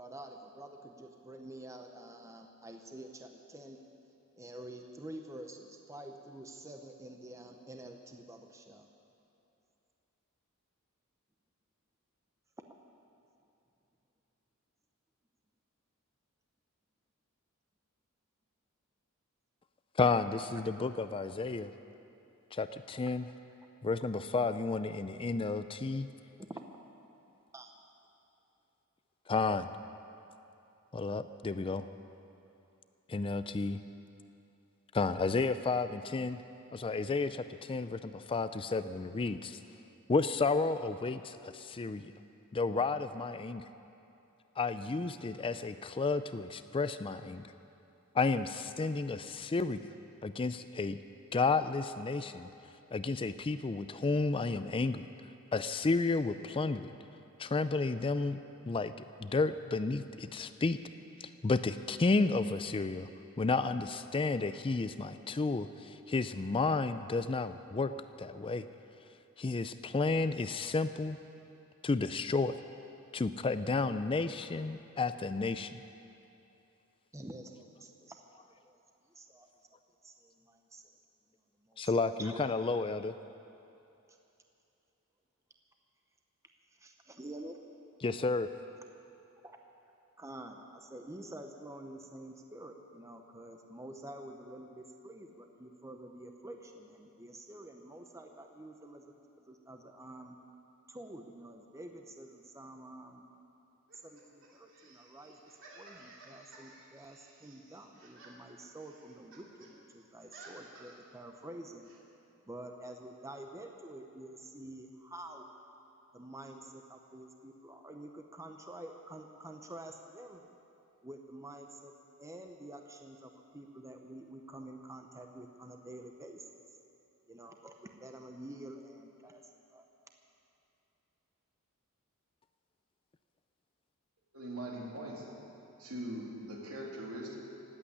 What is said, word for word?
Out. If a brother could just bring me out uh, Isaiah chapter ten and read three verses, five through seven in the um, N L T Babakshah. Khan, this is the book of Isaiah, chapter ten, verse number five. You want it in the N L T? Khan. Hold up. There we go. N L T. Khan. Isaiah five and ten. I'm sorry, Isaiah chapter ten, verse number five through seven. And it reads, "What sorrow awaits Assyria, the rod of my anger? I used it as a club to express my anger. I am sending Assyria against a godless nation, against a people with whom I am angry. Assyria will plunder it, trampling them like dirt beneath its feet. But the king of Assyria will not understand that he is my tool. His mind does not work that way. His plan is simple: to destroy, to cut down nation after nation." Salaki, you kind of low, Elder. Yes, sir. Khan, I said Esau is flowing the same spirit, you know, because Mosai was a little displeased, but he furthered the affliction. And the Assyrian, Mosai got used them as a, as a, as a um, tool, you know, as David says in Psalm um, seventeen thirteen, "Arise, disappoint him, cast him, cast him down, deliver my soul from the wicked, which is thy sword," to paraphrase it. But as we dive into it, we'll see how the mindset of those people are. And you could contri con contrast them with the mindset and the actions of the people that we, we come in contact with on a daily basis. You know, but with that, I'm going to yield and pass it back. Really mighty points to the characteristic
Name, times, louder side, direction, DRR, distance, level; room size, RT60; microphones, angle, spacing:
voice 1, 0.0-3.8 4.4-8.9 20.8-20.9 26.4-26.6 27.5-27.7 77.1-78.2 78.7-78.8 79.1-79.5 80.0-80.8 81.6-81.9 82.2-82.5 84.1-84.2 86.8-87.6 89.4-89.6 90.2-100.4 100.9-103.2 104.0-105.4 105.7-111.9 112.4-115.5 116.1-120.4 121.0-121.9 122.2-126.5 127.3-129.4 129.7-129.9, right 1 dB, 15° right, 3 dB, 0.8 m, -48 dB
voice 2, 20.0-21.7 22.5-23.3 23.8-26.1 29.3-29.7 30.9-31.9 33.1-33.8 34.9-36.4 36.7-39.6 40.1-42.1 42.5-43.6 44.6-47.5 48.1-49.8 50.2-51.0 51.3-52.5 52.9-55.1 55.5-56.9 57.4-58.4 58.6-58.9 59.2-60.8 61.2-63.1 63.4-67.9 68.2-68.6 69.4-71.2 71.8-72.6 73.1-75.8 81.8-83.1 88.0-88.5, left 3 dB, 25° left, 12 dB, 0.4 m, -32 dB
sound 1, 103.9-109.7 110.0-111.1 111.8-112.0, right 2 dB, 60° right, 2.7 m, -56 dB
voice 3, 134.3-135.2 135.8-137.3, right 1 dB, 75° right, -2 dB, 2.9 m, -41 dB
16.5 x 8.7 x 9.8 m, 2.8 s
head